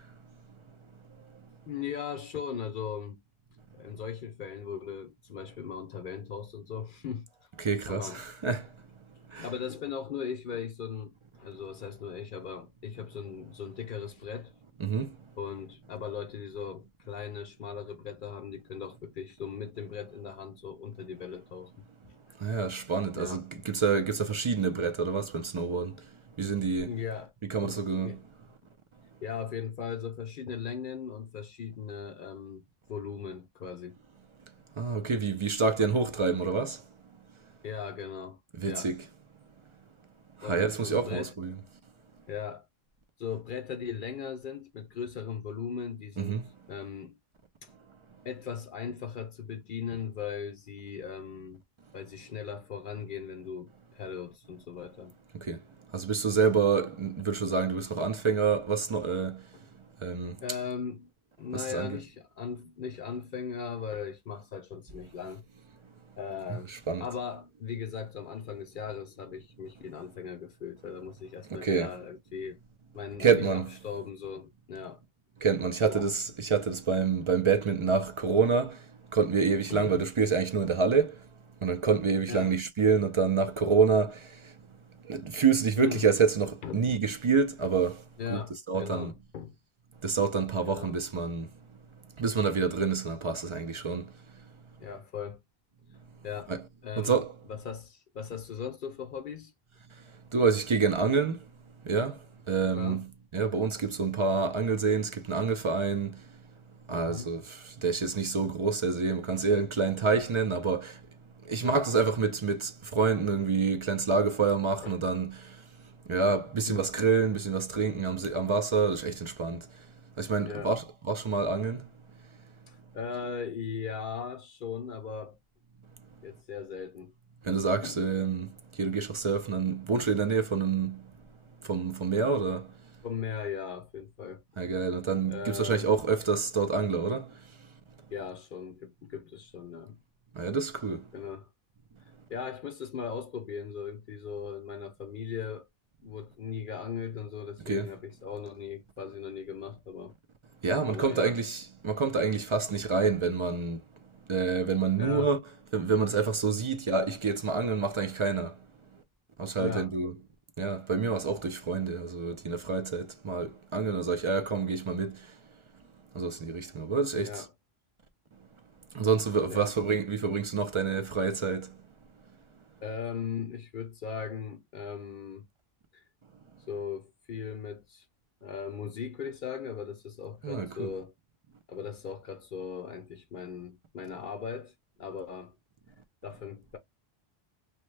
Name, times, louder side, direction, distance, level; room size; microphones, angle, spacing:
voice 1, 1.7-3.2 3.7-7.5 7.9-8.2 9.4-14.5 15.4-21.8 23.1-23.5 26.8-27.3 27.6-28.2 29.2-32.6 32.9-34.0 37.6-38.4 38.7-38.9 40.4-41.3 42.3-42.6 43.2-46.4 46.7-47.2 47.6-47.7 48.2-51.6 51.9-55.1 60.4-61.1 61.4-65.4 66.2-66.7 67.0-72.6 72.9-75.0 75.8-76.1 79.7-80.0 82.3-82.6 85.8-86.1 86.6-86.8 88.2-89.6 90.6-91.0 94.8-95.4 96.2-96.5 96.8-97.2 97.5-99.5 102.7-103.1 106.9-107.3 111.6-111.8 114.8-115.0 116.7-116.9 120.4-120.7 122.7-125.4 126.2-127.1 127.8-128.1 133.0-134.4 135.3-135.9 138.1-140.0 141.1-141.5 142.3-145.7 146.0-150.1 150.9-151.4 155.0-155.3 159.6-159.9 167.2-167.5 169.5-169.8 172.8-175.5 175.9-176.0 176.7-178.0 178.4-181.1 181.7-184.7 185.0-185.5 186.2-186.8, left 7 dB, 60° left, 0.7 m, -38 dB
voice 2, 7.6-8.7 9.3-9.4 14.8-15.1 22.4-25.9 26.4-26.9 27.5-28.2 34.8-36.8 38.6-39.0 40.4-41.5 46.2-46.5 55.5-55.6 55.9-59.4 60.0-60.4 61.5-62.0 66.5-67.0 71.5-71.9 73.2-73.7 75.4-78.8 79.1-81.2 81.6-84.3 85.1-88.0 88.3-88.4 88.7-89.1 90.0-91.5 92.2-94.1 96.5-96.6 97.0-97.3 100.3-101.4 101.9-102.2 102.5-103.0 103.3-106.1 106.9-111.0 111.5-115.5 116.1-119.6 120.2-121.9 127.4-128.5 128.8-131.0 131.7-132.7 134.6-137.3 140.4-141.0 147.7-147.9 150.6-153.8 154.3-155.4 155.7-158.5 159.4-160.1 160.6-165.2 166.1-167.4 168.9-171.7 180.4-180.9, right 5 dB, 45° right, 0.4 m, -27 dB
3.0 x 2.2 x 3.1 m
omnidirectional pair, 1.0 m